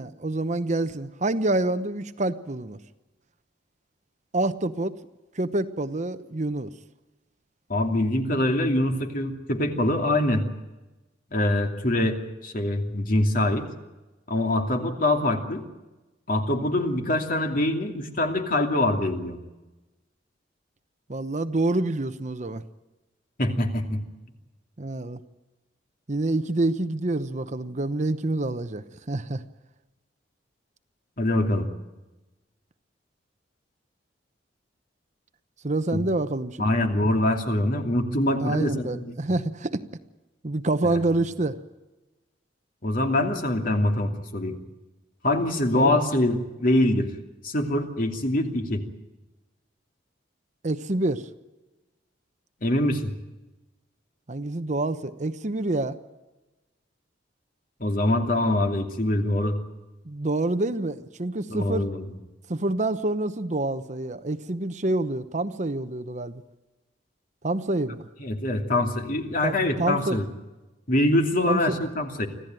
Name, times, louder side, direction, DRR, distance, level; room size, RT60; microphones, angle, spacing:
voice 1, 0.0-2.8 4.3-5.0 5.4-6.7 21.1-22.6 24.8-25.2 26.1-29.4 35.6-36.6 38.4-39.8 40.4-41.6 45.7-46.0 50.6-51.3 54.3-56.0 60.0-61.9 62.5-66.4 67.4-68.1 69.4-70.2 71.4-71.8, right 2 dB, 40° right, 11 dB, 0.9 m, -27 dB
voice 2, 7.7-10.4 11.3-13.7 14.3-15.6 16.3-19.4 23.4-24.0 31.2-31.7 35.9-36.0 36.6-39.1 40.9-41.1 42.8-44.6 45.2-47.1 47.4-48.8 52.6-53.1 57.8-59.6 61.5-62.0 68.2-70.3 70.9-72.3, left 1 dB, 50° left, 4 dB, 2.8 m, -24 dB
26.0 x 15.5 x 9.1 m, 1.1 s
head